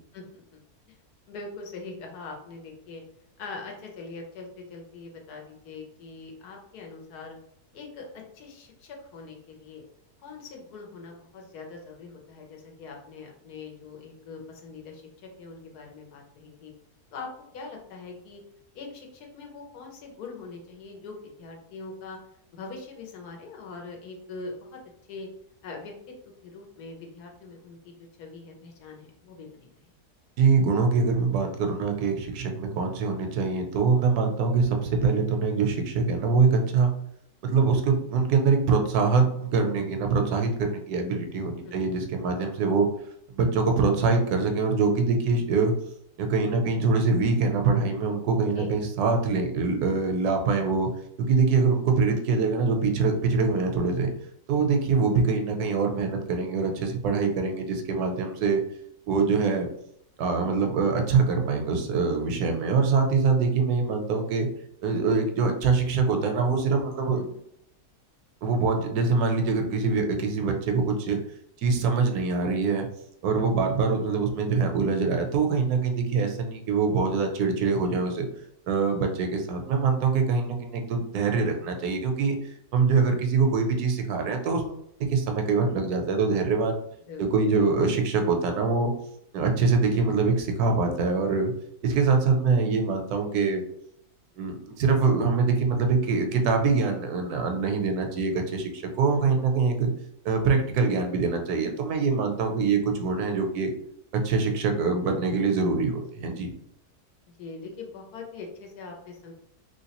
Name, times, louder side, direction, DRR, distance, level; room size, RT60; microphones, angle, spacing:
voice 1, 0.1-0.6 0.9-1.0 1.3-3.0 3.4-7.4 7.7-9.8 10.2-16.7 17.1-18.4 18.7-22.2 22.5-24.8 25.1-25.3 25.6-26.1 26.4-29.9 41.6-41.8 48.5-48.7 53.3-53.4 67.1-67.4 87.1-87.5 99.1-99.4 107.4-109.3, left 4 dB, 85° left, 1 dB, 1.3 m, -42 dB
voice 2, 30.4-36.9 37.4-42.9 43.3-45.7 46.2-50.9 51.2-54.1 54.5-58.6 59.1-59.7 60.2-64.5 64.8-67.2 68.4-71.2 71.6-72.9 73.2-78.3 78.7-82.4 82.7-84.8 85.1-86.8 87.3-88.9 89.3-91.5 91.8-93.6 94.4-99.9 100.2-103.7 104.1-106.5, right 4 dB, 80° right, 4 dB, 1.1 m, -24 dB
3.1 x 3.1 x 2.9 m, 0.73 s
omnidirectional pair, 1.6 m